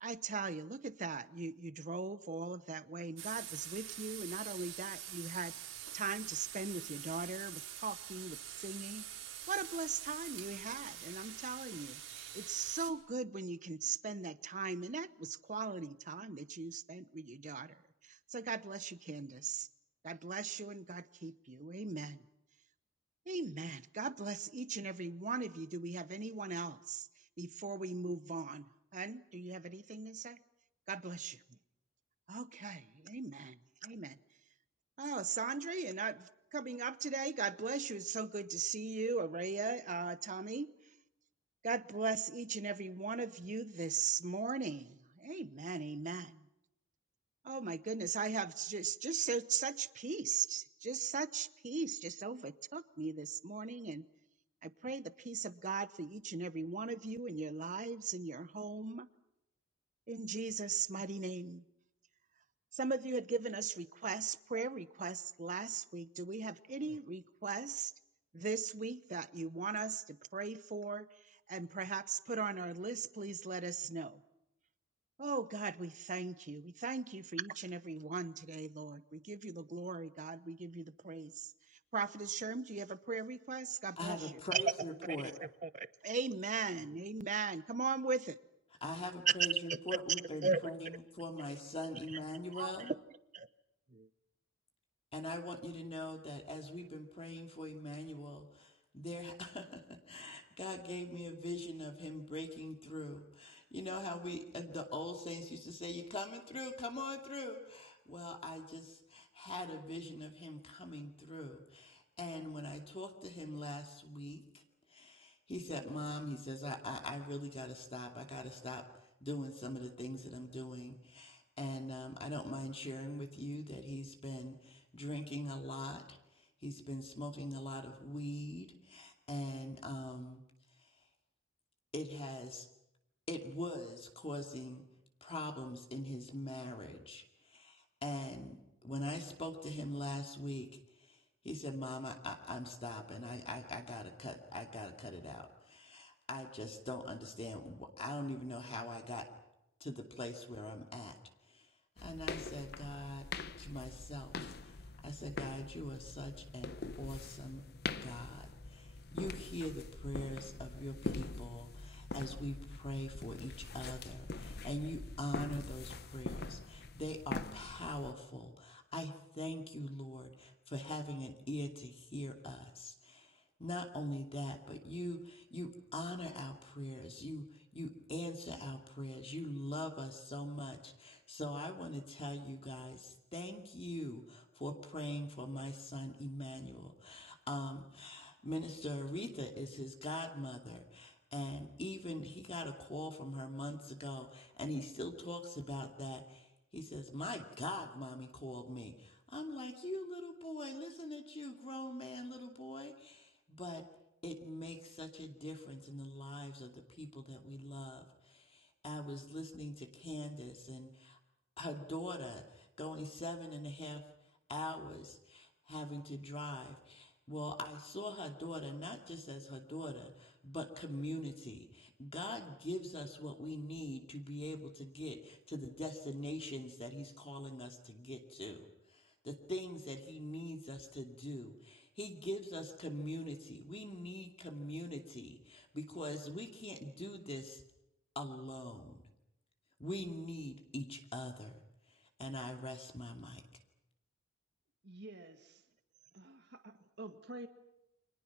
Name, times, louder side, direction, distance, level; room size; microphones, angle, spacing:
voice 1, 0.0-5.5 5.9-9.1 9.5-17.8 18.0-19.7 20.0-22.2 23.3-27.1 27.4-30.4 30.9-31.4 32.3-34.2 35.0-40.7 41.6-46.4 47.4-54.1 54.6-59.1 60.1-61.7 62.7-67.9 68.3-71.1 71.5-74.2 75.2-81.5 81.9-84.6 85.6-88.4 89.4-90.0 90.4-90.7 92.1-92.2 92.5-92.9 93.3-93.5 93.9-94.1, right 5 dB, 40° right, 0.9 m, -39 dB
sound 1, 3.2-12.9, right 12 dB, 85° right, 4.4 m, -46 dB
voice 2, 84.0-85.3 88.8-92.9 95.1-114.6 114.9-130.4 130.8-130.9 131.9-132.7 133.3-134.8 135.2-140.7 141.0-149.3 149.8-151.1 151.5-151.7 152.0-153.3 153.6-157.6 157.9-203.8 204.2-211.2 211.6-214.0 214.5-237.6 238.1-239.0 239.8-241.6 241.9-243.4, left 1 dB, 30° left, 2.5 m, -43 dB
sound 2, 152.0-168.1, left 3 dB, 55° left, 0.9 m, -44 dB
voice 3, 244.8-245.7 246.1-247.5, right 1 dB, 60° right, 2.0 m, -49 dB
29.5 x 25.5 x 6.1 m
head